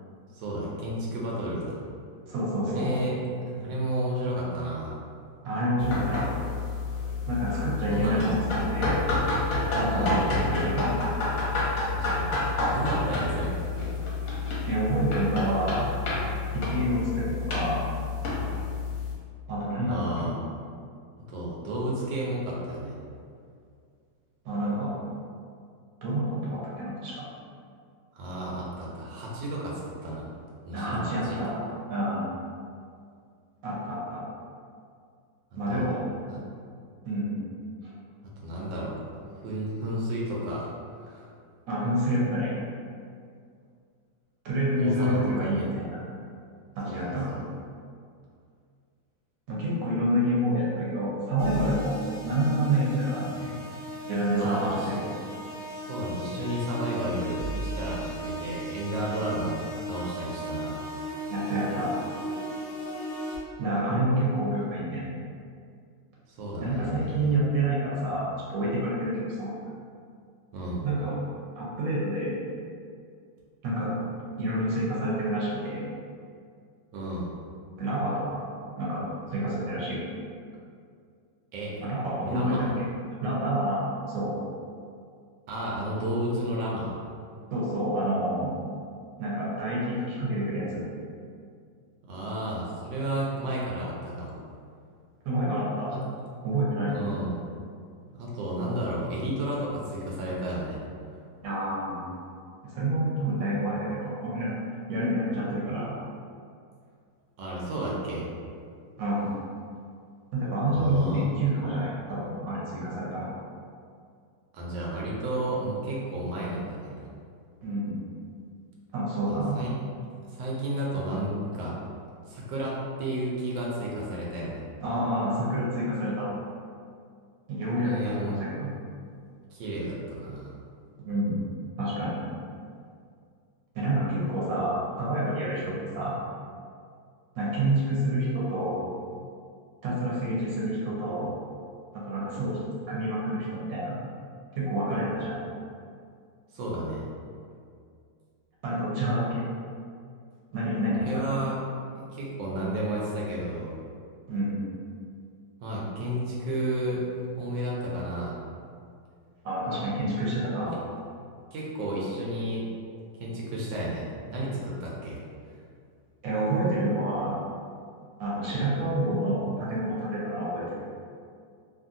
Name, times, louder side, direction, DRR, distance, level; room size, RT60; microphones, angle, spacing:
voice 1, 0.4-1.8 2.6-3.1 3.5-5.0 7.9-8.2 8.7-8.8 9.9-10.3 11.9-12.4 12.7-13.9 19.8-20.4 21.3-23.0 28.1-30.3 30.6-31.4 35.7-35.9 36.3-36.4 38.4-39.0 39.4-40.7 41.1-41.3 44.8-45.7 46.8-47.4 54.4-55.0 55.7-61.1 66.3-67.4 70.5-70.9 76.9-77.3 81.5-81.8 82.2-82.7 85.5-87.0 92.1-94.4 95.9-96.0 96.9-97.3 98.1-100.8 107.4-108.3 110.7-111.3 114.5-116.9 119.3-119.7 120.3-121.8 122.3-124.6 127.7-128.4 129.5-130.5 146.5-147.0 150.9-151.6 152.0-153.7 155.6-157.0 157.3-158.4 161.5-162.6 163.2-165.2, right 1 dB, 90° right, -4 dB, 1.3 m, -32 dB
voice 2, 2.3-2.9 5.4-6.2 7.3-9.0 9.7-11.0 14.7-15.9 16.5-17.8 19.5-20.3 24.4-24.9 26.0-27.2 30.7-31.6 31.9-32.2 33.6-34.2 35.6-36.1 37.0-37.4 37.8-37.9 41.7-42.5 44.4-46.0 46.8-47.3 49.5-52.0 52.2-53.5 54.1-54.9 61.3-62.0 63.6-65.2 66.6-69.5 70.8-71.1 71.5-72.4 73.6-74.0 74.4-75.9 77.8-78.4 78.8-79.0 79.3-80.0 81.8-82.7 83.2-84.3 87.5-88.5 89.2-90.8 95.2-95.9 96.4-97.0 101.4-102.0 102.7-104.5 104.9-105.9 109.0-109.3 110.3-113.3 117.6-118.0 118.9-119.6 124.8-126.3 127.5-128.7 131.0-131.4 131.8-132.2 133.7-136.2 137.3-138.9 139.8-141.3 141.9-142.6 142.9-144.0 144.5-145.4 148.6-149.4 150.5-151.3 154.3-154.6 159.4-160.8 166.2-167.4 168.2-170.8, right 1 dB, 55° right, -7 dB, 1.1 m, -28 dB
sound 1, 5.8-19.1, left 3 dB, 65° left, 0.9 m, -29 dB
sound 2, 51.4-63.4, equal, 80° left, 0.6 m, -36 dB
3.0 x 2.6 x 2.6 m, 2.3 s
omnidirectional pair, 2.0 m